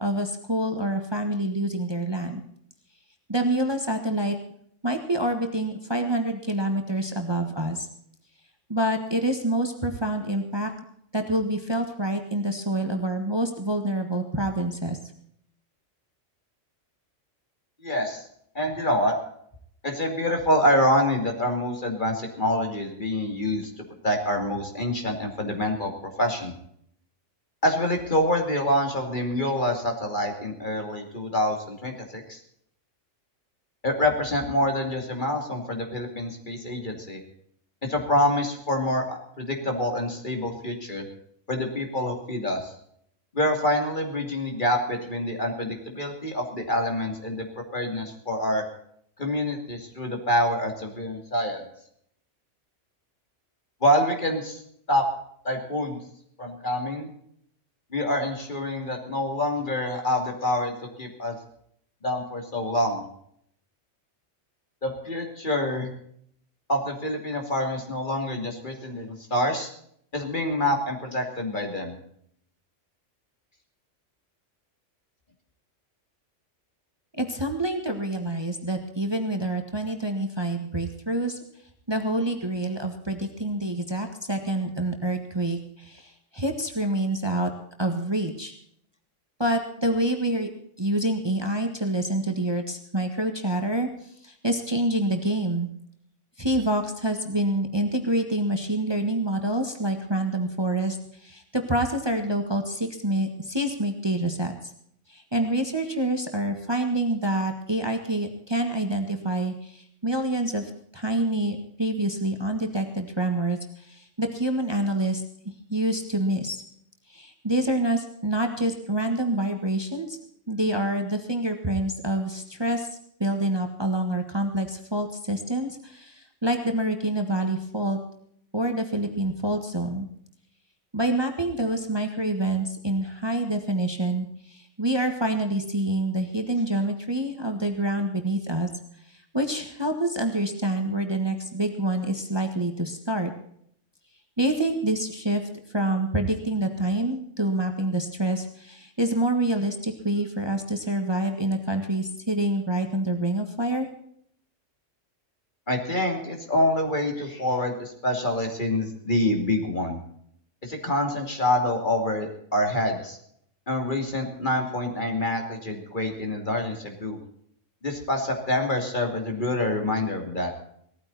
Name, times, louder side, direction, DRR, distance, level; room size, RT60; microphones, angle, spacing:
voice 1, 0.0-2.4 3.3-4.4 4.8-7.9 8.7-10.7 11.1-15.0 77.2-81.4 81.9-87.5 87.8-88.5 89.4-90.5 90.8-95.7 96.4-104.7 105.1-115.2 115.7-116.6 117.1-120.2 120.5-122.9 123.2-128.0 128.5-130.1 130.9-138.7 139.1-143.3 144.4-145.4 145.7-153.9, right 1 dB, 20° right, 4 dB, 1.6 m, -27 dB
voice 2, 17.8-18.2 18.5-19.2 19.8-23.7 24.0-25.9 26.2-26.5 27.6-32.4 33.8-37.2 37.8-41.1 41.5-42.7 43.3-48.6 49.2-51.6 53.8-54.6 54.9-55.1 55.4-56.0 56.4-57.1 57.9-61.4 62.0-63.0 64.8-65.9 66.7-69.7 70.1-72.0 155.7-160.0 160.6-163.2 163.7-167.2 167.8-170.5, left 1 dB, 40° left, 3 dB, 3.0 m, -26 dB
18.5 x 14.0 x 4.1 m, 0.67 s
omnidirectional pair, 1.3 m